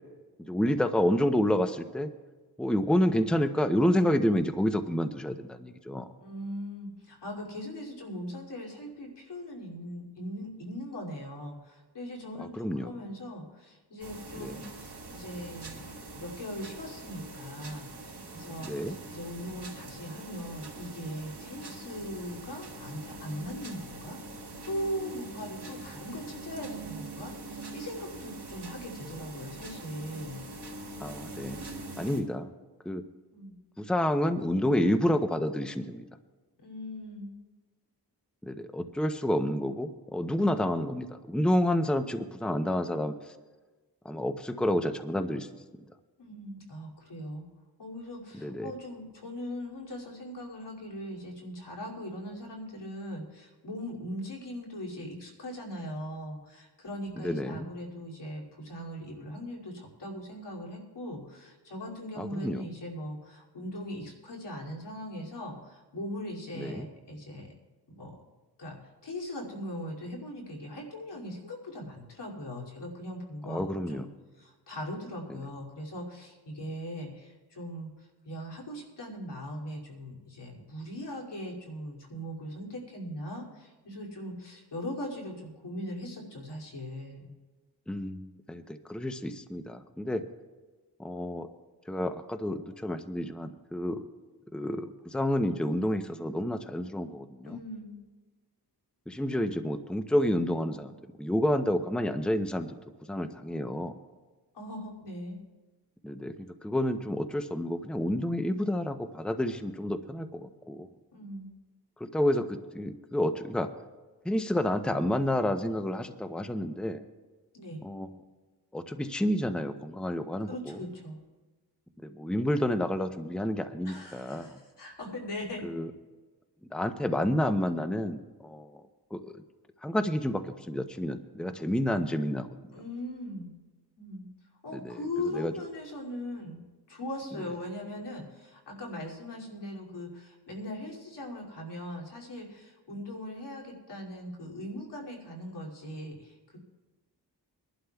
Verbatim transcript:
이제 올리다가 어느 정도 올라갔을 때 '어 요거는 괜찮을까?' 요런 생각이 들면 이제 거기서 그만두셔야 된다는 얘기죠. 음. 아 그러니까 계속해서 좀 몸 상태를 살필 필요는 있는 있는 있는 거네요. 근데 이제 아 저는 좀 그럼요. 그러면서 이제 네. 좀 이제 몇 개월을 쉬었으니까 그래서 네. 이제 운동을 다시 하면 '이게 테니스가 안 다 안 맞는 건가? 또 뭔가를 또 다른 걸 찾아야 되는 건가?' 이 생각도 좀 하게 되더라고요 사실. 아 네. 아닙니다. 그 음. 부상은 운동의 일부라고 받아들이시면 됩니다. 음. 네네. 어쩔 수가 없는 거고 어 누구나 당하는 겁니다. 운동하는 사람 치고 부상 안 당한 사람 아마 없을 거라고 제가 장담 드릴 수 있습니다. 음. 아 그래요? 어 그래서 네네. 어 좀 저는 혼자서 생각을 하기를 이제 좀 잘하고 이러는 사람들은 몸 움직임도 이제 익숙하잖아요. 그러니까 이제 네네. 아무래도 이제 부상을 입을 확률도 적다고 생각을 했고 저 같은 아 경우에는 그럼요. 이제 뭐 운동이 익숙하지 않은 상황에서 몸을 이제 네. 이제 뭐 그러니까 테니스 같은 경우에도 해 보니까 이게 활동량이 생각보다 많더라고요. 제가 그냥 본 아 거하고 좀 그럼요. 네네. 다르더라고요. 그래서 이게 좀 그냥 하고 싶다는 마음에 좀 이제 무리하게 좀 종목을 선택했나? 그래서 좀 여러 가지로 좀 고민을 했었죠, 사실. 음 네네. 그러실 수 있습니다. 근데 어 제가 아까도 누차 말씀드리지만 그 그 부상은 이제 운동에 있어서 너무나 자연스러운 거거든요. 음. 그 심지어 이제 뭐 동적인 운동하는 사람들 뭐 요가한다고 가만히 앉아 있는 사람들도 부상을 당해요. 어 네. 네네. 그러니까 그거는 좀 어쩔 수 없는 거고 그냥 '운동의 일부다.'라고 받아들이시면 좀 더 편할 것 같고 음. 그렇다고 해서 그 그 그 어쩌 그러니까 '테니스가 나한테 안 맞나.'라는 생각을 하셨다고 하셨는데 네. 어 어차피 취미잖아요. 건강하려고 하는 그렇죠, 거고. 그렇죠. 근데 뭐 윈블던에 나가려고 준비하는 게 아니니까 어 네. 그 나한테 맞나 안 맞나는 어 그 한 가지 기준밖에 없습니다, 취미는. 내가 재밌나 안 재밌나거든요. 음. 음. 어 네네. 그래서 내가 그런 좀 면에서는 좋았어요. 네. 왜냐면은 아까 말씀하신 대로 그 맨날 헬스장을 가면 사실 운동을 해야겠다는 그 의무감에 가는 거지 그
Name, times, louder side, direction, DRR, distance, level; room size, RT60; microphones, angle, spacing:
voice 1, 0.4-2.1 2.6-6.1 12.4-12.9 14.4-14.7 18.6-19.0 31.0-31.7 32.0-32.5 32.8-33.0 33.8-36.0 38.4-43.4 44.0-45.5 48.3-48.7 57.2-57.7 62.2-62.7 66.5-66.9 73.4-74.1 87.9-90.2 91.0-91.5 91.9-94.0 94.5-97.6 99.1-100.9 101.2-102.8 103.1-104.0 106.0-110.9 112.0-113.7 114.2-117.0 117.8-118.1 118.7-120.8 122.0-124.6 125.6-125.9 126.7-128.8 129.1-129.4 129.8-132.7 134.7-135.0 135.3-135.5, left 1 dB, ahead, 8 dB, 0.7 m, -29 dB
voice 2, 6.2-15.8 16.1-24.2 24.6-30.4 33.3-33.6 36.6-37.4 46.2-47.5 47.8-67.5 67.9-68.2 68.6-68.8 69.0-74.1 74.3-87.3 97.4-98.0 104.5-105.4 111.1-111.5 117.5-117.8 120.4-121.2 123.8-125.7 132.7-133.5 134.0-134.3 134.6-136.6 136.9-146.6, left 1 dB, 85° left, -2 dB, 2.8 m, -40 dB
sound 1, 14.0-32.2, right 2 dB, 75° right, 3.0 m, -43 dB
24.0 x 11.5 x 2.3 m, 1.2 s
wide cardioid pair, 60°, 40 cm